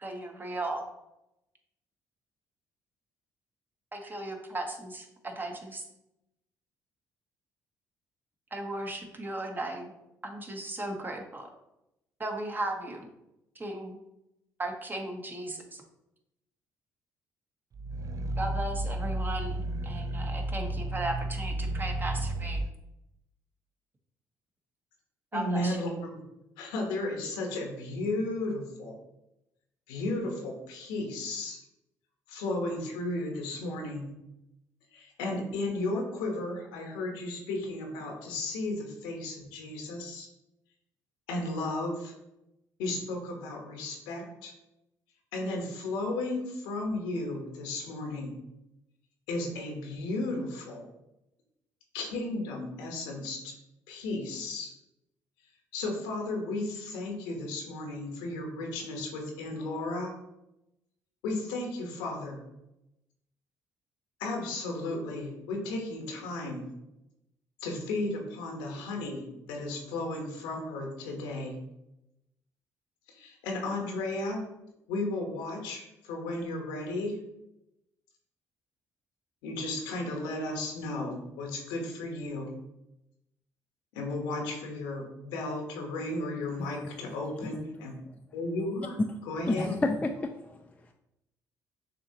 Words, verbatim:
Are you real? I feel your presence, and I just, I worship you, and I, I'm just so grateful that we have you, King, our King Jesus. God bless everyone, and uh, I thank you for the opportunity to pray, Pastor B. Amen, Lord. There is such a beautiful, beautiful peace flowing through you this morning. And in your quiver, I heard you speaking about to see the face of Jesus and love. You spoke about respect. And then flowing from you this morning is a beautiful kingdom essenced peace. So, Father, we thank you this morning for your richness within Laura. We thank you, Father. Absolutely. We're taking time to feed upon the honey that is flowing from her today. And Andrea, we will watch for when you're ready. You just kind of let us know what's good for you. And we'll watch for your bell to ring or your mic to open. And go ahead.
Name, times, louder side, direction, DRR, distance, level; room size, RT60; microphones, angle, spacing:
voice 1, 0.0-0.9 3.9-5.8 8.5-9.9 10.2-11.5 12.2-13.1 13.5-14.0 14.6-15.8 18.4-22.7 25.3-25.8, right 2 dB, 25° right, 3 dB, 0.9 m, -36 dB
Growling, 17.7-22.7, right 1 dB, 45° right, 0.4 m, -32 dB
voice 2, 25.3-26.2 26.6-29.0 29.9-31.6 32.3-34.1 34.9-40.3 41.3-42.1 42.8-44.5 45.3-48.4 49.3-50.8 51.9-53.5 53.9-54.7 55.7-60.1 61.2-62.4 64.2-66.7 67.6-71.6 73.1-74.4 74.9-77.2 79.4-82.5 83.9-87.9 88.3-88.9 89.3-89.8, left 2 dB, 90° left, 1 dB, 1.0 m, -34 dB
voice 3, 89.5-90.5, left 2 dB, 20° left, 4 dB, 0.4 m, -29 dB
6.7 x 2.8 x 2.8 m, 0.89 s
supercardioid pair, 65°, 8 cm